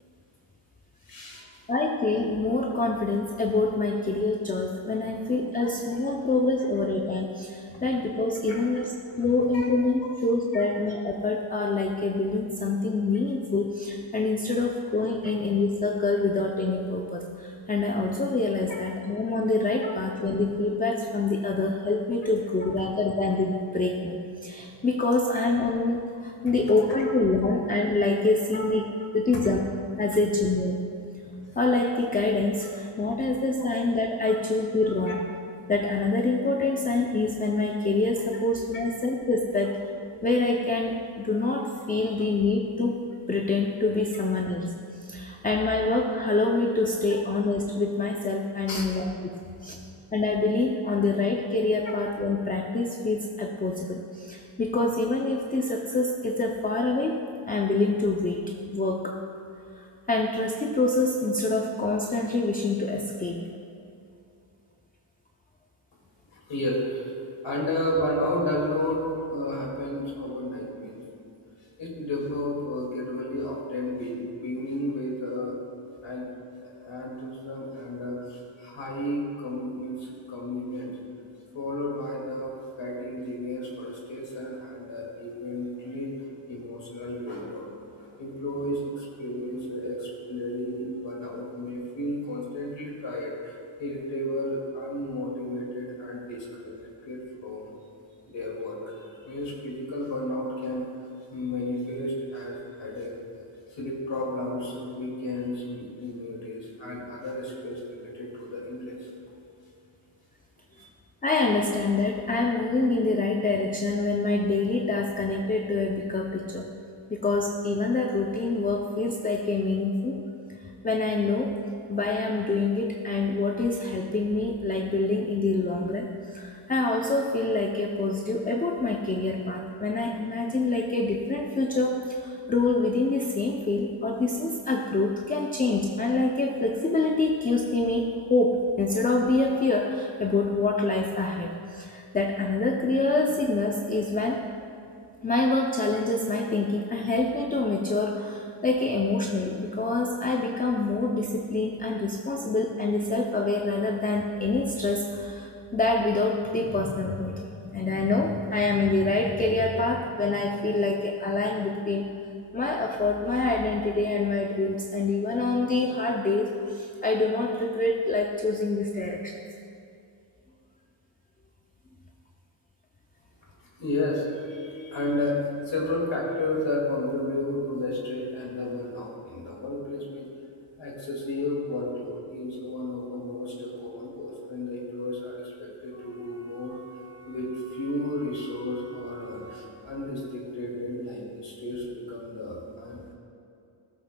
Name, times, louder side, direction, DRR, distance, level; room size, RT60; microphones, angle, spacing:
voice 1, 1.1-1.7 7.7-7.9 8.5-8.6 9.5-9.7 10.5-10.7 26.4-26.5 28.5-28.6 29.3-29.4 31.3-31.6 33.1-33.2 34.3-34.4 34.8-35.1 38.7-38.8 48.7-48.9 66.3-67.1 67.4-71.0 71.8-75.5 76.0-76.3 76.6-81.0 81.5-86.1 86.5-97.7 98.3-100.9 101.3-103.2 103.7-109.1 173.6-180.3 180.8-193.1, left 1 dB, 60° left, -2 dB, 2.2 m, -32 dB
voice 2, 1.7-8.9 9.1-28.9 29.1-29.6 30.0-30.8 31.6-35.2 35.7-39.7 40.2-43.0 43.3-49.0 49.3-49.8 50.1-59.2 59.7-63.4 110.8-110.9 111.2-116.7 117.1-120.2 120.6-121.5 121.9-144.4 145.2-162.1 162.5-169.4, left 3 dB, 20° left, 1 dB, 0.4 m, -26 dB
15.5 x 7.6 x 2.2 m, 2.6 s
wide cardioid pair, 140°, 50 cm